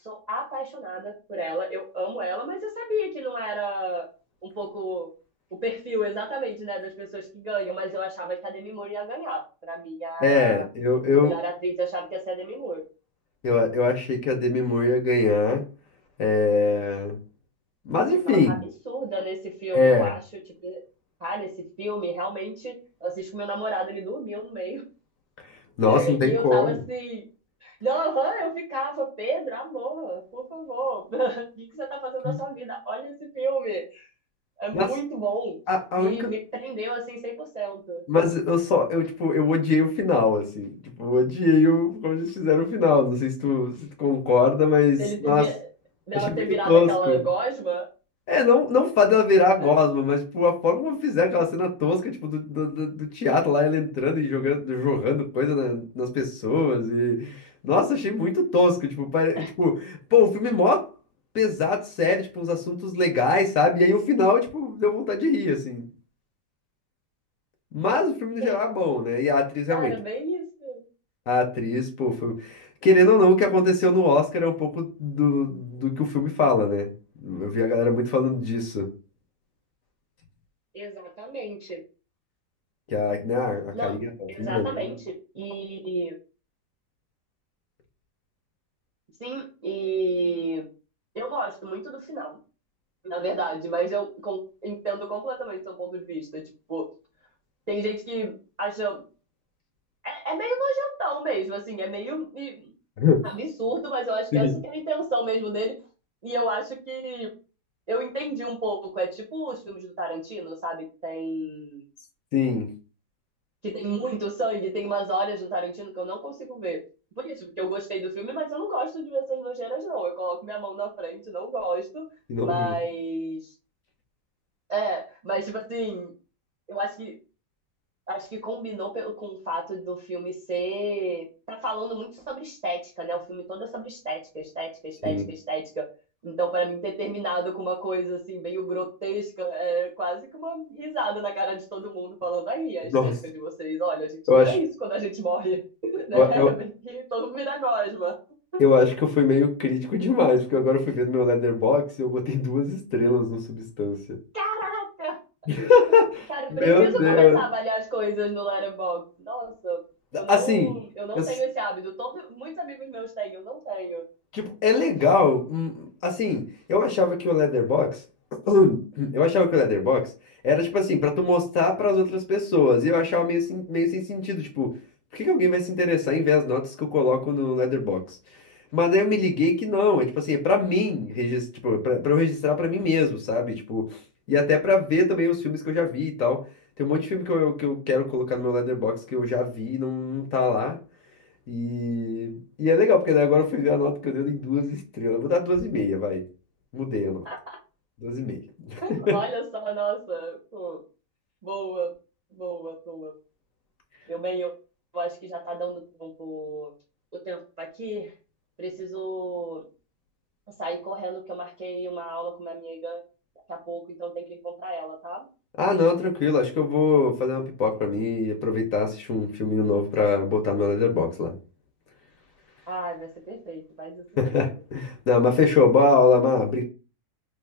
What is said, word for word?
Sou apaixonada por ela, eu amo ela, mas eu sabia que não era um pouco o perfil exatamente, né, das pessoas que ganham, mas eu achava que a Demi Moore ia ganhar. Pra mim, a É, eu, melhor eu, atriz eu achava que ia ser a Demi Moore. eu, eu achei que a Demi Moore ia ganhar. É, mas Ela tá enfim, absurda nesse filme, eu é, acho. Tipo, tá, nesse filme, realmente, eu assisto com meu namorado, ele dormiu no meio. nossa, não E tem eu tava como. assim. Não, aham, eu ficava, Pedro, amor, por favor, o que que você tá fazendo na sua vida? Olha esse filme, é Mas muito bom. a, a Me, única. me prendeu assim cem por cento. Mas eu só, eu, tipo, eu odiei o final, assim. Tipo, eu odiei o, como eles fizeram o final. Não sei se tu, se tu concorda, mas, Ele nossa, devia, achei dela ter muito virado aquela tosco. gosma. É, não, não o fato dela virar a gosma, mas, tipo, a forma como fizeram aquela cena tosca, tipo, do, do, do- do teatro lá, ela entrando e jogando, jorrando coisa na- nas pessoas e... Nossa, achei muito tosco, tipo, pare... tipo, pô, o filme é mó pesado, sério, tipo, uns assuntos legais, sabe? E aí o final, tipo, deu vontade de rir, assim. Mas o filme no geral é bom, né? E a atriz Cara, realmente. bem isso. A atriz, pô, foi... querendo ou não, o que aconteceu no Oscar é um pouco do, do que o filme fala, né? Eu vi a galera muito falando disso. Exatamente. Que a, né, a Não, carinha tá tudo legal. exatamente. E sim, e eu gosto muito do final, na verdade, mas eu com- entendo completamente seu ponto de vista. Tipo, tem gente que acha. É, é meio nojentão mesmo, assim, é meio e, absurdo, mas eu acho que é Sim. super a intenção mesmo dele. E eu acho que eu entendi um pouco. É tipo os filmes do Tarantino, sabe? Que tem. Sim. Que tem muito sangue, tem umas horas do Tarantino que eu não consigo ver. Por isso, porque eu gostei do filme, mas eu não gosto de ver essas nojeiras, não. Eu coloco minha mão na frente, não gosto. E não vi. Mas. É, mas tipo assim, eu acho que acho que combinou pelo, com o fato do filme ser. Tá falando muito sobre estética, né? O filme todo é sobre estética, estética, estética, Sim. estética. Então, pra mim, ter terminado com uma coisa assim, meio grotesca, é quase que uma risada na cara de todo mundo, falando aí, a estética Nossa, de vocês. Olha, a gente eu vira acho, isso quando a gente morre, né? eu, eu, Que todo mundo vira gosma. eu acho que eu fui meio crítico demais, porque agora eu fui vendo meu Letterboxd e eu botei duas estrelas no Substância. Caraca! Cara, eu Meu preciso começar a Deus! avaliar as coisas no Letterboxd. Nossa, eu Assim, não, eu eu, não tenho esse hábito. Todo, muitos amigos meus têm, eu não tenho. tipo, é legal. hum, Assim, eu achava que o Letterboxd, eu achava que o Letterboxd era tipo assim, pra tu mostrar para as outras pessoas. E eu achava meio, sem- meio sem sentido, tipo, por que que alguém vai se interessar em ver as notas que eu coloco no Letterboxd? Mas daí eu me liguei que não, é tipo assim, é pra mim, regis- tipo, pra, pra eu registrar pra mim mesmo, sabe? Tipo, e até pra ver também os filmes que eu já vi e tal. Tem um monte de filme que eu, que eu quero colocar no meu Letterboxd que eu já vi e não, não tá lá. E, e é legal, porque daí agora eu fui ver a nota que eu dei em duas estrelas. Eu vou dar duas e meia, vai. Mudei a nota. Duas e meia. Olha só, nossa, pô, boa, boa, boa. Eu bem, eu, eu acho que já tá dando tempo, o tempo aqui. Preciso sair correndo, que eu marquei uma aula com uma amiga daqui a pouco, então tem que encontrar ela, tá? Ah, não, tranquilo. Acho que eu vou fazer uma pipoca pra mim e aproveitar e assistir um filminho novo pra botar no meu Letterboxd lá. Ai, vai ser perfeito, faz isso sim. Não, mas fechou. Boa aula, Má.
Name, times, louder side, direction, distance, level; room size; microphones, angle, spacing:
voice 1, 0.0-4.1 4.4-5.1 5.6-10.6 11.1-12.8 18.3-18.6 18.9-20.2 20.6-20.8 21.2-21.5 21.8-24.8 25.9-27.2 27.6-34.1 34.6-35.6 35.9-38.0 45.0-45.7 46.1-47.9 49.6-49.7 59.3-59.5 68.4-68.5 69.7-70.8 80.7-81.8 83.7-84.0 84.3-86.1 89.2-90.7 91.1-92.4 93.0-96.4 96.7-96.9 97.7-98.3 98.6-99.0 100.0-102.7 103.2-105.7 106.2-107.3 107.9-111.8 113.6-116.8 117.2-122.0 122.4-123.5 124.7-126.1 126.7-127.1 128.1-135.9 136.2-148.1 148.5-148.6 154.3-155.2 156.3-159.8 160.1-164.0 197.2-197.6 198.8-200.8 201.4-201.9 202.3-203.1 204.1-204.5 204.9-206.7 207.1-208.1 208.6-209.6 210.6-213.0 213.5-215.2 222.7-224.4, right 2 dB, 55° right, 0.4 m, -30 dB
voice 2, 10.2-11.3 13.4-15.6 16.2-17.2 17.9-18.6 19.7-20.1 25.8-26.8 32.2-32.4 34.7-34.9 35.7-36.3 38.1-45.4 46.1-47.2 48.3-60.9 61.3-65.9 67.7-69.9 71.3-76.9 77.2-78.9 82.9-84.1 84.4-84.9 103.0-103.2 104.3-104.5 112.3-112.7 122.3-122.7 135.0-135.2 142.9-143.1 144.3-144.6 146.1-146.5 148.6-154.2 155.5-157.4 160.1-160.7 161.1-161.3 164.3-168.0 168.5-170.1 170.4-174.7 175.1-178.2 178.7-184.0 184.3-186.4 186.8-190.8 191.5-196.2 196.7-197.2 198.0-198.4 198.7-199.2 215.6-221.3 224.2-226.6, left 4 dB, 65° left, 1.0 m, -22 dB
3.2 x 2.3 x 3.3 m
omnidirectional pair, 1.8 m